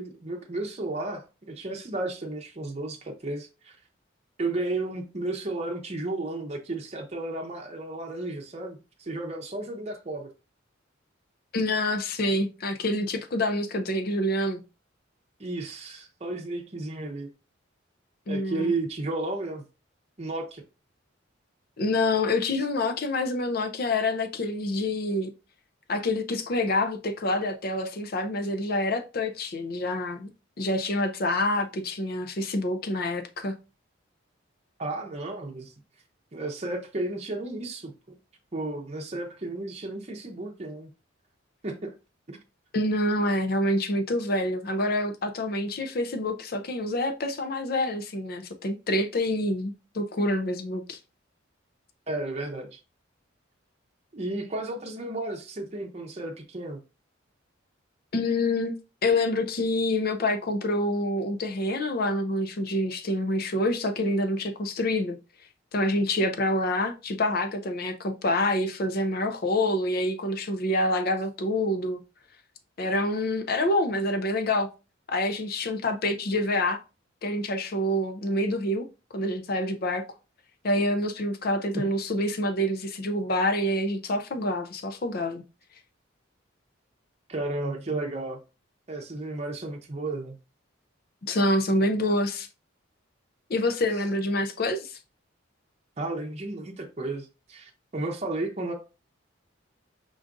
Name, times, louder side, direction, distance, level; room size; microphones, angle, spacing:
voice 1, 0.0-3.8 4.4-10.3 15.4-17.3 18.3-19.6 20.2-20.6 34.8-35.7 36.3-37.9 38.5-40.9 41.6-41.9 42.3-42.4 52.1-52.8 54.1-56.8 81.7-81.9 87.3-88.4 88.9-90.4 96.0-98.7, right 2 dB, 35° right, 0.7 m, -33 dB
voice 2, 11.5-14.6 18.3-18.7 21.8-25.3 25.9-30.3 30.6-33.5 42.7-51.0 58.1-58.7 59.0-65.2 65.7-72.0 72.8-74.7 75.1-76.8 77.2-78.9 79.1-80.0 80.6-85.4 91.2-92.5 93.5-95.0, left 1 dB, 50° left, 0.5 m, -27 dB
4.8 x 3.8 x 2.6 m
head